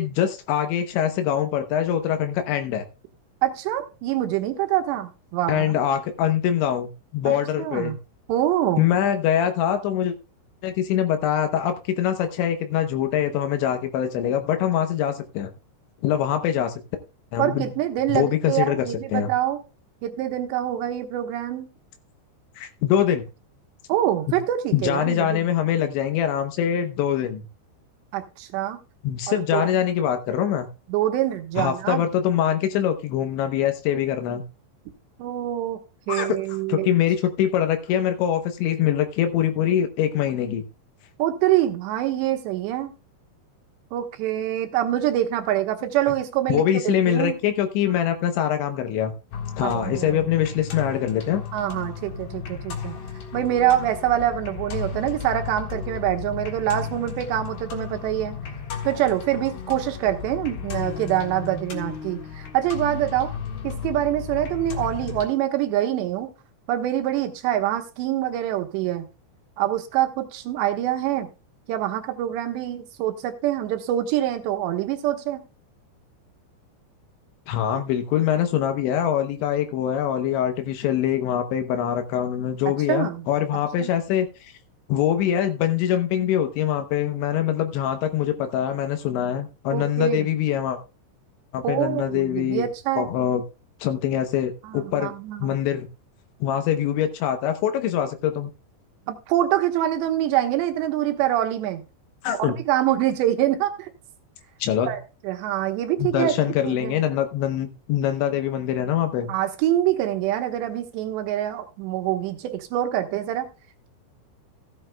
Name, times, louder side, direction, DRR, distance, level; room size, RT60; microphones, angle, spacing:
voice 1, 0.0-2.8 5.5-8.0 8.8-10.1 10.6-15.5 16.0-16.7 17.3-17.7 18.1-19.3 22.6-23.2 24.3-24.4 24.7-27.4 29.0-30.7 31.6-34.4 36.1-36.4 36.7-40.6 46.5-49.1 49.6-51.4 77.5-84.5 84.9-90.8 91.5-92.7 93.0-93.4 93.8-95.1 95.4-95.9 96.4-98.5 102.2-102.6 104.6-104.9 106.0-109.3, left 10 dB, 80° left, 7 dB, 3.1 m, -23 dB
voice 2, 3.4-5.8 7.2-7.3 7.6-8.0 8.3-8.9 17.4-19.6 20.0-21.7 23.9-25.4 28.1-28.8 29.3-29.7 30.9-32.0 35.2-35.8 36.1-36.9 41.2-42.9 43.9-47.4 49.6-50.2 51.5-53.0 53.3-58.4 58.8-63.3 63.6-66.3 66.7-69.0 69.6-71.3 71.7-75.4 82.9-83.2 83.8-83.9 89.7-90.3 91.6-93.1 94.6-95.6 99.1-101.8 102.4-103.9 104.9-106.3 106.6-106.9 109.3-113.5, right 12 dB, 75° right, 5 dB, 3.1 m, -25 dB
sound 1, 49.3-65.2, left 7 dB, 60° left, 3.0 m, -34 dB
15.5 x 10.0 x 2.2 m, 0.31 s
omnidirectional pair, 5.4 m